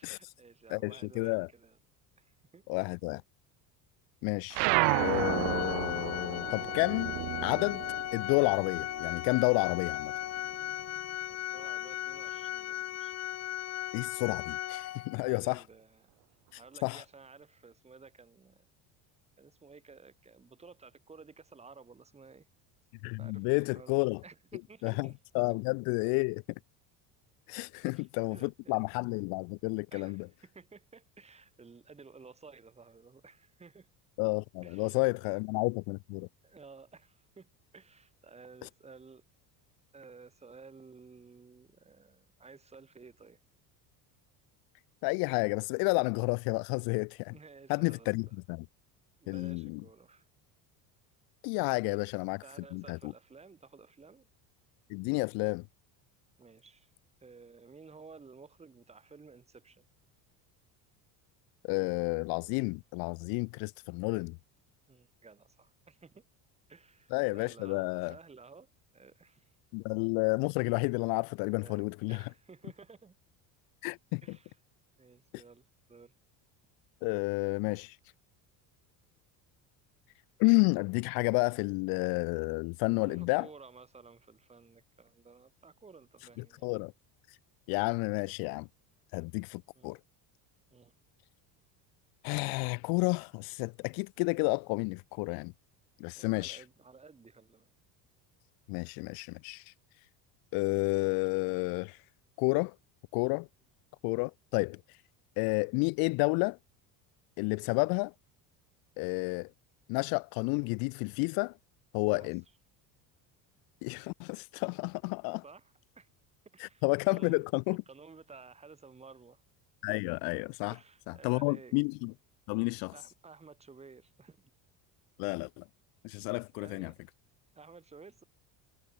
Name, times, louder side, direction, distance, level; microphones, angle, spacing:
voice 1, 0.0-1.8 2.2-2.6 11.1-13.2 15.1-16.0 16.5-18.7 19.4-22.5 23.2-24.0 24.2-25.2 27.8-28.8 29.9-33.9 34.6-35.4 36.4-39.2 39.9-43.4 47.3-48.3 49.2-50.3 52.4-54.3 56.4-56.9 57.2-59.9 64.9-66.3 66.7-69.5 71.6-73.2 74.2-74.6 75.0-76.1 82.9-86.7 88.1-88.3 89.8-89.9 90.7-90.9 96.1-97.7 112.1-112.3 115.4-116.1 116.5-116.8 117.1-119.4 120.7-121.7 122.9-124.5 126.6-127.0 127.5-128.2, right 4 dB, 15° right, 7.4 m, -54 dB
voice 2, 0.7-1.5 2.7-3.2 4.2-4.7 5.0-7.1 7.4-7.8 8.1-10.1 13.9-15.6 16.5-17.0 23.0-24.2 24.8-26.4 27.5-30.3 34.2-36.3 38.6-38.7 45.0-47.3 47.7-48.6 49.3-49.8 51.4-52.4 52.7-53.1 54.9-55.6 61.6-64.4 67.1-68.1 69.7-72.3 73.8-74.4 75.3-75.4 77.0-78.0 80.4-83.5 86.6-86.9 87.3-87.4 87.7-88.7 89.1-90.0 92.2-95.5 96.0-96.6 98.7-99.7 100.5-102.0 102.4-102.7 103.1-103.5 104.0-105.0 105.4-106.6 107.4-108.1 109.0-109.5 109.9-111.6 111.9-112.4 113.8-115.4 116.6-117.8 119.8-120.7 121.1-122.1 122.5-122.9 125.2-125.6 126.0-126.9, left 31 dB, 60° left, 0.5 m, -31 dB
sound 1, 4.5-9.4 9.7-11.1, right 40 dB or more, 80° right, 0.6 m, -32 dB
Organ, 4.8-15.4, left 14 dB, 40° left, 1.3 m, -37 dB
cardioid pair, 165°, 41 cm